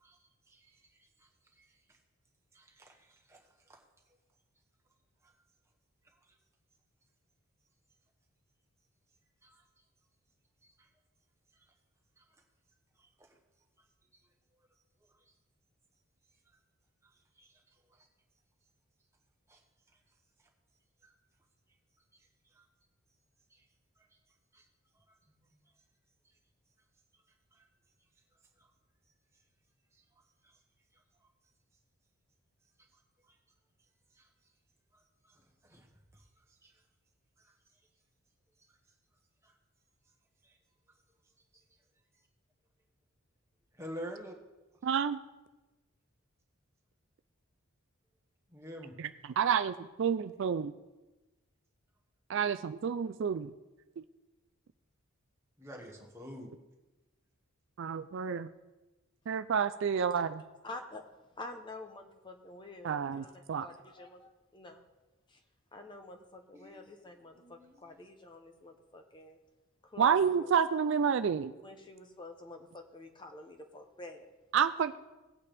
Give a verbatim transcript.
Hello. Huh? Yeah. I gotta get some food, food. I gotta get some food, food. You gotta get some food. I'm for Terrified still alive. I I know motherfucking well. Uh, fuck. No. I know motherfucking well this ain't motherfucking Quadija on this motherfucking club. Why are you talking to me like that? When she was supposed to motherfucking be calling me the fuck back. I fuck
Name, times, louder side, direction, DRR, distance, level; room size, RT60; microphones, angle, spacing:
voice 1, 0.0-2.0 2.5-3.8 5.2-5.3 6.2-6.3 9.4-9.6 10.6-10.9 11.5-11.7 12.2-12.3 13.0-13.4 15.0-15.2 17.0-18.1 19.5-19.6 21.0-21.1 22.1-22.6 23.5-23.7 24.0-24.1 24.5-24.6 24.9-25.5 26.2-26.3 27.5-27.7 28.6-28.7 30.0-30.1 30.4-30.6 30.9-31.0 33.2-33.4 34.1-34.3 34.9-35.9 36.1-36.7 37.4-37.9 38.7-38.8 39.4-39.5 40.4-40.6 43.7-44.3 48.5-48.9 55.6-56.5 66.5-66.8 67.3-68.0, equal, 15° right, 0 dB, 1.4 m, -51 dB
voice 2, 44.8-45.2 49.0-49.1 49.4-50.7 52.3-53.5 54.0-54.1 57.8-58.5 59.3-60.4 62.8-63.7 70.0-71.5 74.5-74.9, right 7 dB, 60° right, 11 dB, 0.3 m, -29 dB
voice 3, 60.6-61.0 61.3-64.8 65.3-65.4 65.7-69.4 69.8-70.5 71.6-74.3, left 2 dB, 20° left, 4 dB, 0.8 m, -48 dB
17.0 x 8.4 x 3.4 m, 1.1 s
head